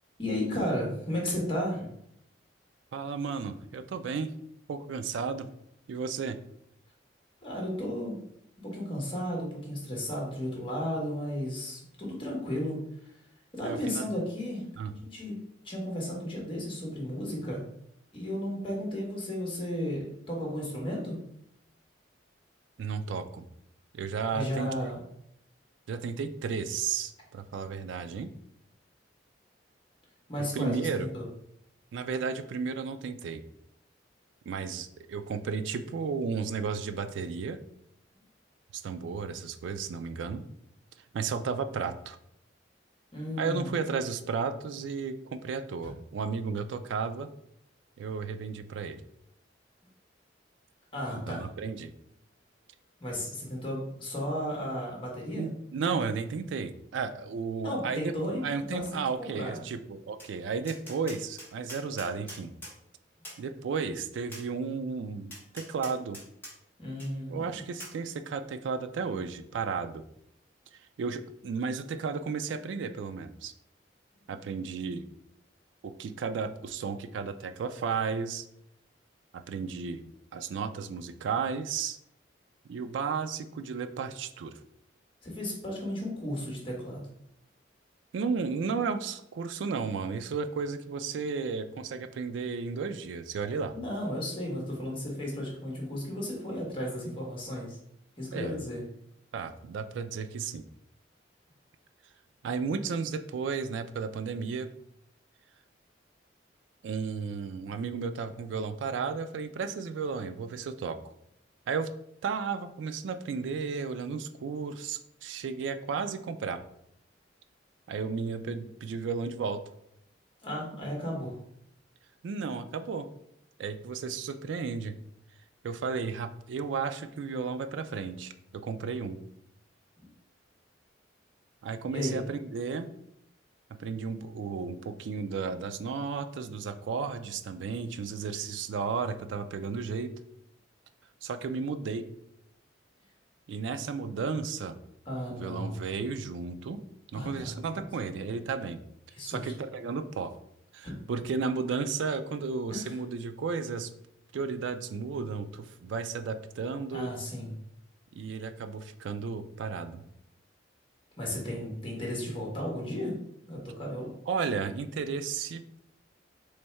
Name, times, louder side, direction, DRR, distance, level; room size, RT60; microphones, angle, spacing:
voice 1, 0.2-1.9 7.4-8.2 8.6-13.1 13.5-15.4 15.6-17.6 18.1-21.2 24.3-25.0 30.3-31.2 43.1-43.7 45.8-45.9 50.9-51.5 53.0-55.5 57.6-59.6 66.8-67.5 85.2-87.1 93.7-97.8 98.2-98.8 120.4-121.4 130.0-130.1 131.9-132.2 145.0-145.8 147.1-147.5 149.1-149.5 150.8-150.9 152.7-152.9 156.9-157.5 161.2-163.2 163.5-164.1, equal, 30° left, -2 dB, 1.3 m, -34 dB
voice 2, 2.9-4.3 4.7-5.5 5.9-6.4 13.6-14.1 14.8-14.9 22.8-23.4 23.9-24.9 25.9-28.3 30.5-31.1 31.9-33.4 34.5-37.6 38.7-40.4 41.1-42.2 43.4-47.3 48.0-49.0 51.3-51.9 55.3-58.1 58.4-62.5 63.4-66.2 67.3-70.0 71.0-73.5 74.3-75.1 75.8-78.4 79.3-80.0 80.3-82.0 82.7-84.6 88.1-93.8 98.3-98.5 99.3-100.6 102.4-104.7 106.8-111.0 111.7-111.9 112.2-116.6 117.9-119.6 122.2-123.1 123.6-124.9 125.6-129.2 131.6-132.9 133.8-140.1 141.2-142.1 143.5-144.8 145.4-146.8 147.1-148.8 149.3-150.3 150.7-153.9 154.3-157.1 158.1-160.0 164.3-165.6, right 5 dB, 80° right, 9 dB, 0.3 m, -33 dB
Tap, 60.2-60.3 60.7-62.8 63.2-63.4 64.3-64.5 65.3-66.5 67.0-67.1 67.8-68.0, left 1 dB, 10° left, 1.5 m, -44 dB
3.3 x 2.7 x 4.3 m, 0.73 s
head